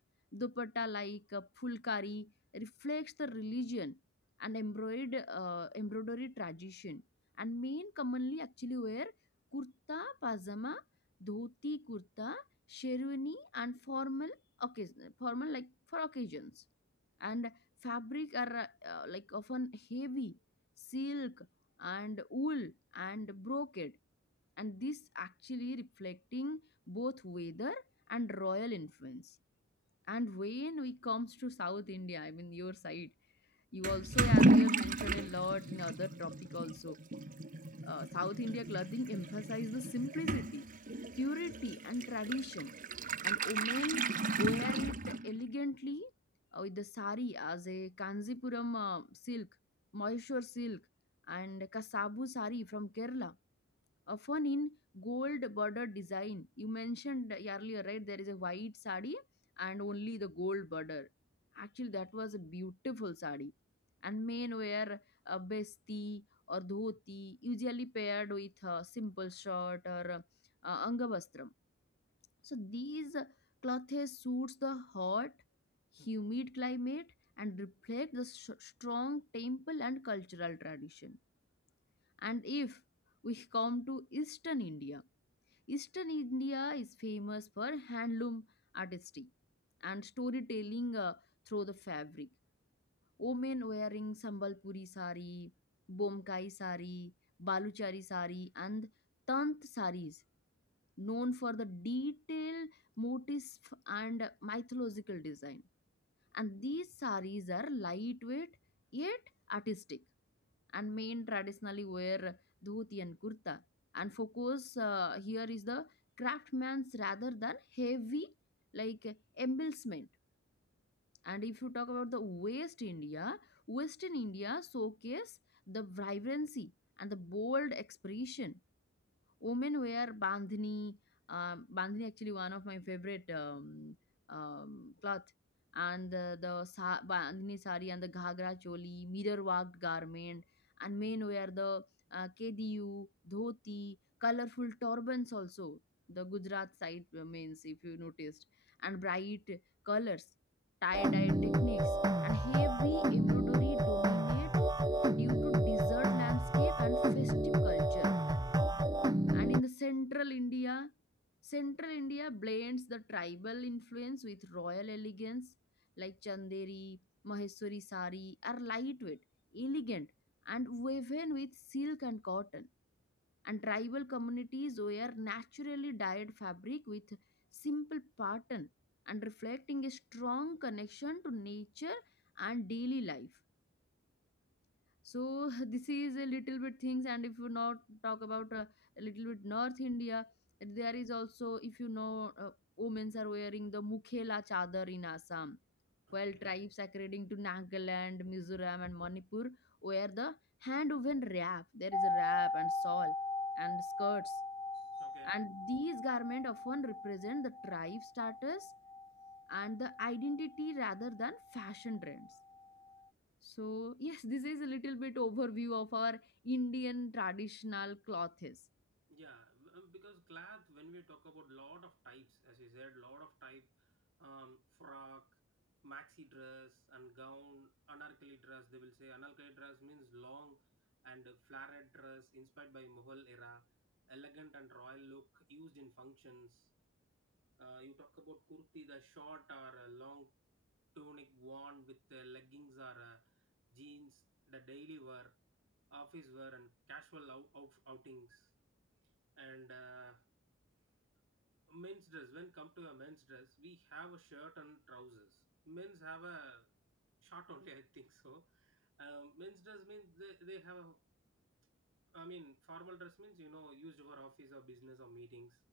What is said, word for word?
Dupatta like uh, fulkari reflects the religion and embroidered uh, embroidery tradition. And men commonly actually wear kurta, pajama, dhoti, kurta, sherwani, and formal occasion, formal like for occasions. And fabric are uh, uh, like often heavy, silk and wool and brocade, and this actually reflecting both weather and royal influence. And when we comes to South India, I mean your side, you also earlier mentioned a lot in other topic also. Uh, South India clothing emphasize the simplicity, purity, and tradition. And women wear it elegantly uh, with the sari as a Kanzipuram uh, silk, Mysore silk, and Kasabu sari from Kerala, often in gold border design. You mentioned earlier, right? There is a white sari and only the gold border. Actually, that was a beautiful sari. And men wear a besti or dhoti, usually paired with a simple shirt or uh, uh, angavastram. So these clothes suits the hot, humid climate and reflect the s- strong temple and cultural tradition. And if we come to Eastern India, Eastern India is famous for handloom artistry and storytelling uh, through the fabric. Women wearing Sambalpuri sari, Bomkai sari, Baluchari sari, and Tant saris, known for the detailed motifs and mythological design. And these saris are lightweight yet artistic, and men traditionally wear dhoti and kurta, and focus uh, here is the craftsman's rather than heavy like embellishment. And if you talk about the west India, western India showcase the vibrancy and the bold expression. Women wear bandhani. Um, bandhani actually one of my favorite um, um, cloth, and the, the sa- bandhani sari and the ghagra choli, mirror worked garment, and men wear the uh, kediyu, dhoti, colorful turbans also. The Gujarat side uh, means if you noticed, and bright colors, tie-dye techniques, and heavy embroidery dominate due to desert landscape and festive culture. And in the central India, central India blends the tribal influence with royal elegance, like chanderi, maheswari sari are lightweight, elegant, and woven with silk and cotton. And tribal communities wear naturally dyed fabric with simple pattern and reflecting a strong connection to nature and daily life. So this is a little bit things. And if you not talk about uh, a little bit North India, there is also, if you know, uh, women are wearing the mukhela chadar in Assam, while tribes according to Nagaland, Mizoram, and Manipur wear the hand woven wrap. There is a wrap and shawl and skirts, Okay. and these garments often represent the tribe status and the identity rather than fashion trends. So, yes, this is a little bit overview of our Indian traditional clothes. Yeah, um, because cloth, when we talk about lot of types, as you said, lot of type, um, frock, maxi dress, and gown, anarkali dress. They will say anarkali dress means long and flared dress inspired by Mughal era, elegant and royal look used in functions. Uh, you talk about kurti, the short or uh, long tunic worn with uh, leggings or uh, jeans, the daily wear, office wear, and casual out- out- outings. And uh, men's dress, when come to a men's dress, we have a shirt and trousers. Men's have a short only, I think so. Um, men's dress means they, they have a, I mean, formal dress means, you know, used for office or business or meetings.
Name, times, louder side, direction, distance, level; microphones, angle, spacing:
voice 1, 0.3-4.0 4.4-7.0 7.4-9.1 9.5-10.8 11.2-12.4 12.7-16.6 17.2-20.4 20.9-21.5 21.8-24.0 24.6-26.6 26.9-27.8 28.1-29.4 30.1-33.1 33.7-37.0 37.8-40.6 41.2-42.7 43.2-44.1 44.4-46.1 46.5-49.5 49.9-50.8 51.3-53.3 54.1-59.2 59.6-61.1 61.5-63.5 64.0-70.2 70.6-71.5 72.4-73.3 73.6-75.3 75.9-77.1 77.4-81.2 82.2-82.8 83.2-85.0 85.7-88.5 88.7-89.3 89.8-92.3 93.2-95.5 95.9-97.1 97.4-98.9 99.3-100.2 101.0-105.6 106.3-108.6 108.9-109.2 109.5-110.0 110.7-113.6 113.9-118.3 118.7-120.1 121.2-125.3 125.7-126.7 127.0-128.6 129.4-131.0 131.3-134.0 134.3-135.3 135.7-140.4 140.8-141.9 142.1-144.0 144.2-145.8 146.1-148.4 148.8-149.6 149.9-150.2 150.8-152.0 152.2-154.5 155.1-158.1 159.3-160.9 161.4-165.5 166.0-167.0 167.2-169.2 169.5-170.1 170.4-172.7 173.4-177.2 177.6-178.7 179.1-182.0 182.4-183.3 185.0-190.3 190.6-195.6 196.1-199.6 199.8-203.1 203.6-204.4 205.2-208.7 209.5-212.3 213.4-218.6, left 2 dB, 55° left, 2.7 m, -39 dB
Toilet flush / Liquid, 33.8-45.5, right 2 dB, 45° right, 2.4 m, -34 dB
sound 1, 150.9-159.6, right 1 dB, 20° right, 1.9 m, -31 dB
voice 2, 196.1-196.5 205.0-205.4 219.1-223.7 224.2-225.3 225.8-230.6 231.0-233.6 234.1-236.6 237.6-240.3 241.0-243.2 243.7-244.2 244.5-245.3 245.9-248.5 249.4-250.2 251.7-255.4 255.7-256.7 257.2-258.5 259.0-261.0 262.1-265.6, right 3 dB, 85° right, 7.8 m, -53 dB
sound 2, 201.9-211.7 211.9-212.0, left 3 dB, 15° left, 2.5 m, -39 dB
head